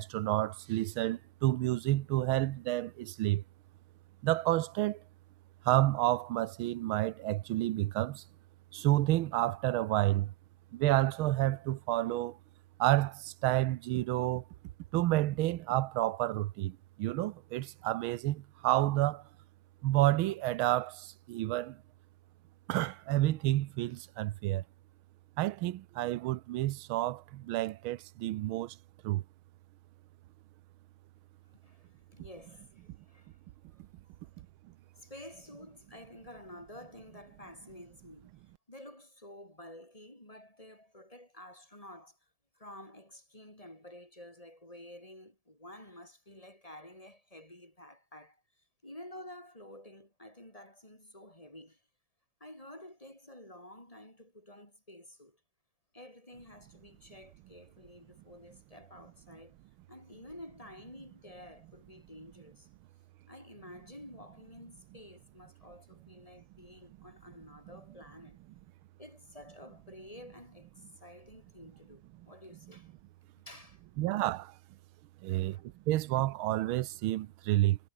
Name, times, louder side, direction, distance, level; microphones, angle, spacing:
voice 1, 0.0-3.4 4.2-5.0 5.6-8.2 8.7-10.3 10.7-12.4 12.8-14.4 14.9-19.2 19.8-21.8 22.7-24.6 25.4-28.8 29.0-29.2 74.0-74.5 75.2-77.8, right 16 dB, 90° right, 1.5 m, -30 dB
voice 2, 31.4-33.8 34.1-34.4 34.9-38.3 38.7-42.3 42.5-51.8 52.4-55.4 55.9-59.6 59.9-62.7 63.3-68.4 69.0-72.9 73.4-73.8 75.3-75.6, left 1 dB, 15° left, 7.1 m, -51 dB
omnidirectional pair, 2.2 m